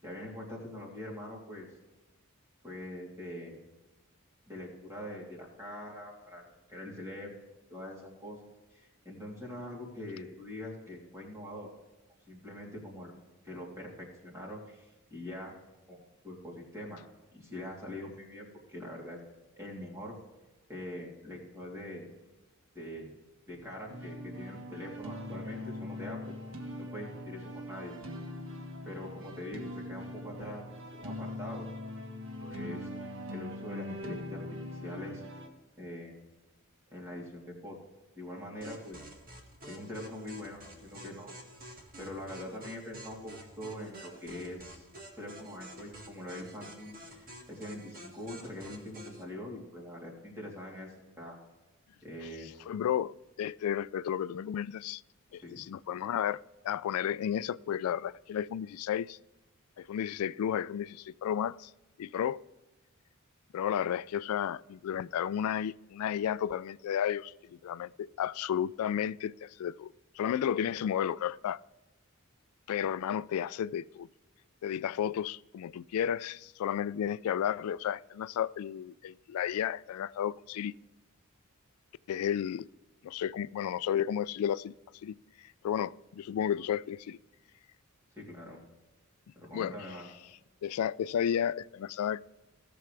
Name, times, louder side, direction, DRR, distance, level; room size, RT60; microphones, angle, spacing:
voice 1, 0.0-1.7 2.6-3.6 4.5-7.3 7.7-11.7 12.3-13.1 13.4-15.5 15.9-16.0 16.2-17.0 17.3-19.2 19.6-20.2 20.7-22.1 22.7-23.1 23.5-26.3 26.8-27.9 28.8-30.7 31.0-31.6 32.4-32.9 33.3-34.4 34.7-35.2 35.8-36.1 36.9-37.8 38.2-39.0 39.6-41.3 42.0-43.3 43.6-44.9 45.2-51.3 52.0-52.5 55.4-55.6 88.1-88.6 89.3-90.0, left 1 dB, 15° right, -3 dB, 3.1 m, -43 dB
sound 1, 23.9-35.5, left 1 dB, 65° right, 1.4 m, -42 dB
sound 2, 38.6-49.2, right 1 dB, 40° right, 2.0 m, -49 dB
voice 2, 52.7-55.0 55.3-59.2 59.8-61.7 62.0-62.4 63.5-71.6 72.7-74.1 74.6-80.7 82.1-82.7 83.0-84.7 85.0-87.2 89.5-89.7 90.6-92.3, left 9 dB, 90° left, 17 dB, 0.3 m, -33 dB
17.0 x 6.9 x 3.3 m, 1.1 s
head